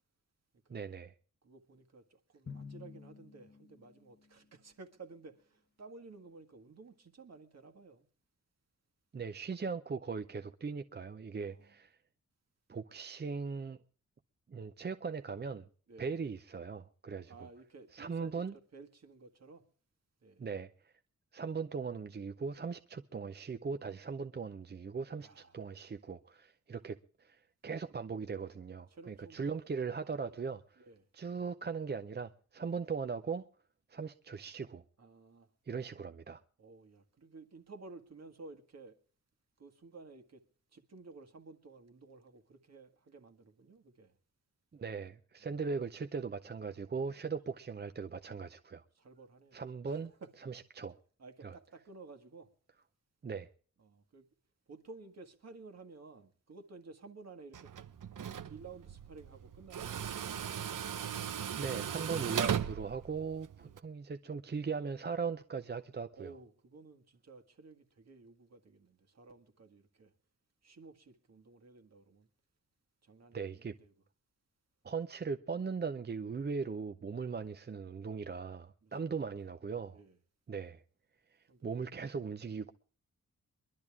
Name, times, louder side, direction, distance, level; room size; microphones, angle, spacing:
voice 1, 0.7-1.1 9.1-12.0 12.7-13.8 14.5-15.7 16.0-17.3 17.9-18.5 20.4-20.7 21.3-30.8 31.1-33.5 33.9-34.8 35.7-36.4 44.7-48.8 49.5-50.1 50.4-51.0 51.4-51.5 53.2-53.5 61.1-66.3 73.3-73.7 74.8-80.0 80.5-80.8 81.6-82.7, right 5 dB, 35° right, 0.6 m, -39 dB
voice 2, 1.4-8.1 11.4-11.7 15.9-16.1 17.3-18.4 18.7-19.7 20.2-20.4 25.2-25.7 28.9-29.6 30.1-30.5 30.8-31.0 32.6-32.7 35.0-35.5 36.6-38.9 39.6-40.4 40.7-44.2 45.4-45.7 48.9-50.3 51.2-52.5 53.8-54.3 54.7-57.9 58.5-60.2 63.6-63.8 66.2-70.1 70.6-72.3 73.0-73.9 77.3-77.5 78.8-79.1 79.9-80.2 81.5-81.9, right 3 dB, 55° right, 1.8 m, -54 dB
Drum, 2.5-4.6, left 5 dB, 35° left, 1.0 m, -51 dB
Tools, 57.5-63.8, right 8 dB, 90° right, 0.9 m, -38 dB
22.5 x 12.5 x 3.5 m
wide cardioid pair, 175°, 31 cm